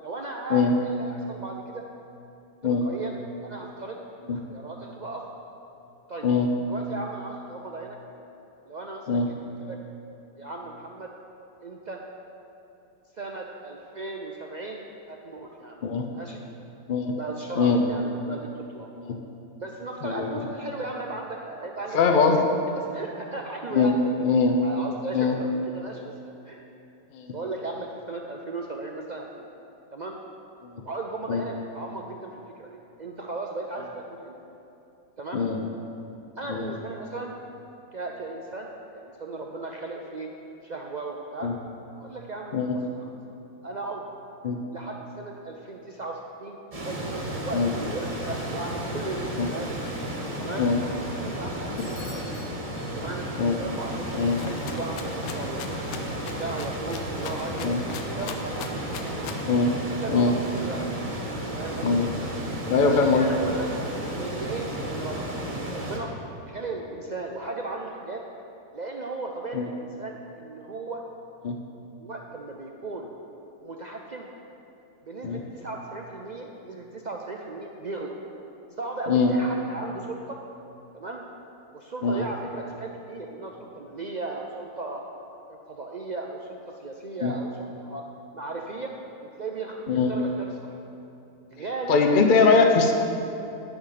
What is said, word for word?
لو انا عارف ايه اللي هيحصل بعد كده، مم. تلقائيا انا هفترض ان اختياراتي هتبقى افضل. طيب مم. دلوقتي يا عم انا عاوزك تغمض عينك. لو انا مثلا مم. جيت قلت لك يا عم محمد انت سنة ألفين وسبعين هتموت يعني، مم. ماشي؟ مم. بعد الشر عليك يعني، بعد الدكتور. بس نفترض هتموت حلو يا عم، هيبقى عندك هيبقى عندك فاهم قصدي؟ حلو يعني، عاوز تعيش اكتر من كده ماشي. بس بقول لك يا عم في سنة ألفين وسبعين مثلا هتموت، تمام؟ عاوز تغمض عينك وتتعمق جدا في الفكرة دي. انت خلاص بقيت عارف انت هتموت امتى، تمام؟ انا بالنسبة لي مثلا ك... كإنسان كإنسان ربنا خلق فيه شهوة وبتاع، اقول لك يا عم بسيطة خالص، انا اقعد لحد سنة ألفين وتسعة وستين بس وقت الورثة واعمل كل اللي في دماغي، تمام؟ تمام؟ ايوه فاهم. ربنا خلق الانسان وحجب عنه حاجات، لان هو طبيعه الانسان ان هو وقت لما بيكون متحكم بنسبه تسعة وتسعين بالمية، نسبه تسعة وتسعين بالمية بيغلط. صعب قوي تلاقي حد عنده سلطه، تمام؟ والسلطه دي على فكره اسمها كتير، انها سلطه ماليه او سلطه قضائيه او سلطه سياسيه او سلطه معرفيه، وتلاقيه بيختار الاختيار الصح. طيب انت ايه رايك في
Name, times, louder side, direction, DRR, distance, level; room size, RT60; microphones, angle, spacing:
voice 1, 0.0-1.8 2.6-3.2 3.4-5.3 6.1-6.3 6.7-8.0 8.7-9.8 10.4-11.1 11.6-12.0 13.2-15.8 16.1-16.4 17.2-18.9 19.6-22.4 22.8-24.0 24.6-26.7 27.3-29.5 29.9-30.2 30.8-34.4 35.2-35.4 36.4-37.3 37.9-40.3 40.6-41.5 42.0-43.2 43.6-44.1 44.7-46.6 46.8-49.8 50.4-52.3 53.0-53.3 53.6-55.6 56.4-58.6 59.0-59.3 59.9-61.0 61.6-62.0 62.8-63.7 64.2-66.1 66.5-68.2 68.7-71.0 72.0-73.1 73.6-74.3 75.0-78.2 78.8-80.4 80.9-81.2 81.7-85.0 85.5-88.0 88.3-88.9 89.2-90.8 91.5-92.3, right 3 dB, 60° right, 1 dB, 0.4 m, -36 dB
voice 2, 20.0-20.4 21.9-22.4 23.7-23.9 24.2-24.6 25.1-25.4 27.1-27.3 31.3-31.4 35.3-35.6 36.5-36.7 41.4-41.5 42.5-42.7 44.4-44.6 47.5-47.7 50.6-50.8 53.4-53.6 54.2-54.4 57.6-57.8 59.5-59.7 60.1-60.3 61.8-62.1 62.7-63.2 69.5-69.7 71.4-71.6 75.2-75.4 79.1-79.3 82.0-82.2 87.2-87.3 89.9-90.1 91.9-92.9, left 4 dB, 50° left, 4 dB, 0.6 m, -21 dB
sound 1, 46.7-66.0, right 1 dB, 25° right, 1.1 m, -33 dB
Bell / Doorbell, 51.8-53.6, left 3 dB, 70° left, 3.0 m, -49 dB
Rattle (instrument), 54.3-59.5, left 7 dB, 90° left, 1.1 m, -40 dB
9.7 x 7.0 x 5.7 m, 2.9 s
omnidirectional pair, 1.5 m